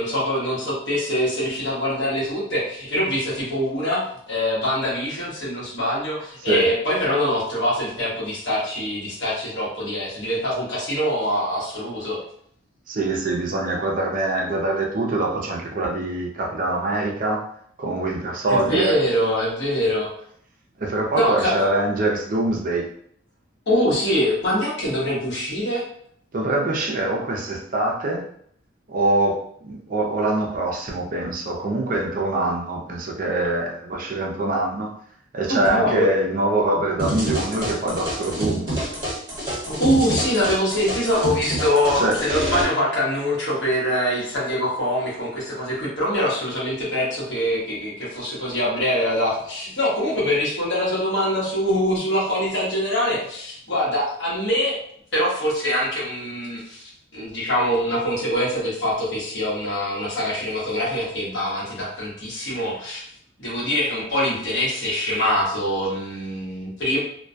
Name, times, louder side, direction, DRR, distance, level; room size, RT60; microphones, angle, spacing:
voice 1, 0.0-4.0 4.3-12.2 18.5-20.1 21.2-21.6 23.7-25.8 35.5-36.1 39.7-54.8 55.1-56.8 57.1-63.0 63.4-67.0, equal, 60° left, -6 dB, 1.0 m, -24 dB
voice 2, 12.9-17.4 17.8-19.0 20.8-22.9 26.3-28.2 28.9-34.9 35.3-38.8 42.0-42.2, right 2 dB, 45° right, 0 dB, 0.5 m, -24 dB
sound 1, 37.0-42.6, equal, 25° right, 1.0 m, -27 dB
2.2 x 2.1 x 2.5 m, 0.65 s
head